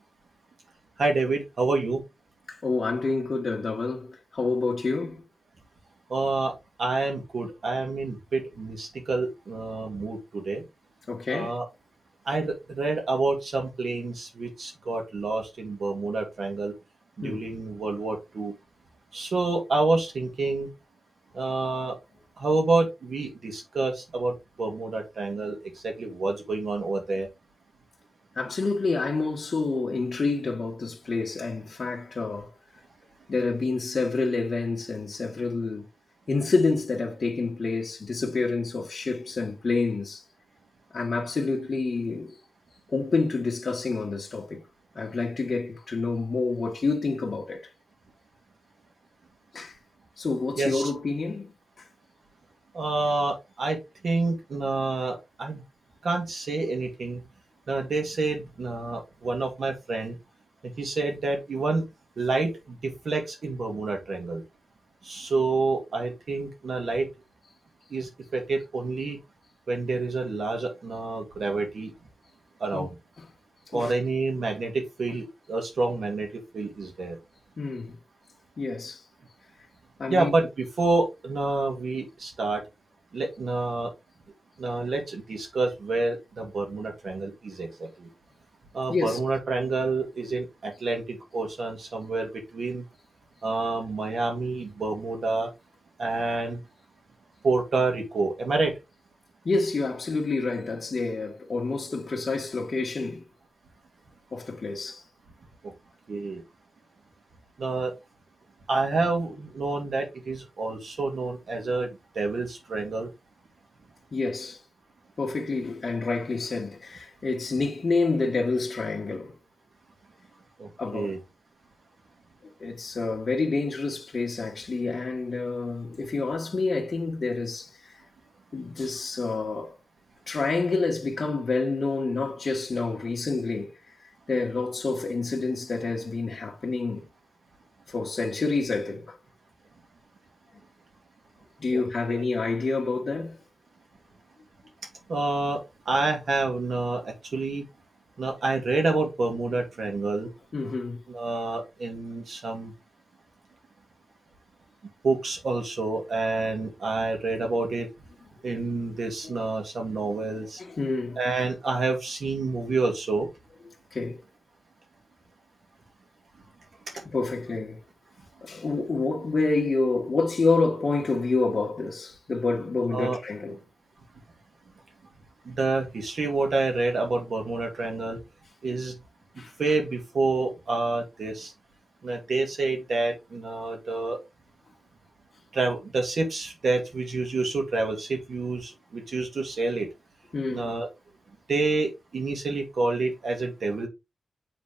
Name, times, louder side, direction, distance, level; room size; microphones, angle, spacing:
voice 1, 1.0-2.0 6.1-6.5 6.8-10.6 11.3-11.6 12.3-16.7 17.2-18.5 19.1-20.7 21.3-21.9 22.4-25.6 25.8-27.3 50.6-50.9 52.7-53.8 54.0-55.6 56.0-57.2 57.7-60.1 60.8-61.8 62.2-62.5 62.8-64.4 65.0-67.1 67.9-69.2 69.7-71.9 72.6-72.9 73.7-76.3 76.5-77.2 80.1-82.6 83.1-83.9 84.6-88.1 88.7-92.8 93.4-95.5 96.0-96.6 97.4-98.7 106.1-106.4 107.6-107.9 108.7-111.9 112.2-113.1 120.6-121.2 141.7-141.8 142.1-142.3 145.1-145.6 145.9-147.6 148.2-150.3 151.1-152.7 155.0-157.9 158.4-160.6 161.2-163.3 172.9-173.2 175.5-178.2 178.6-178.9 179.6-181.5 182.0-184.2 185.5-189.9 190.5-190.9 191.5-193.9, right 3 dB, 65° right, 2.3 m, -28 dB
voice 2, 2.5-5.2 11.1-11.5 17.2-17.4 28.3-32.5 33.3-35.9 36.3-40.2 40.9-42.4 42.9-44.6 44.9-47.6 49.5-49.8 50.2-51.5 72.7-72.9 73.2-73.3 73.7-73.9 77.6-78.0 78.6-79.0 80.0-80.3 88.9-89.2 99.4-103.2 104.3-105.0 114.1-114.6 115.2-119.3 120.8-121.1 122.6-127.7 128.5-129.8 130.3-133.7 134.3-137.0 137.9-139.2 141.6-143.4 150.5-151.0 158.5-158.6 159.2-159.4 160.6-161.2 163.9-164.2 167.0-167.8 168.4-173.6 179.4-179.5 190.3-190.7, left 3 dB, 45° left, 1.6 m, -28 dB
7.6 x 4.0 x 3.6 m
wide cardioid pair, 140°, 0 cm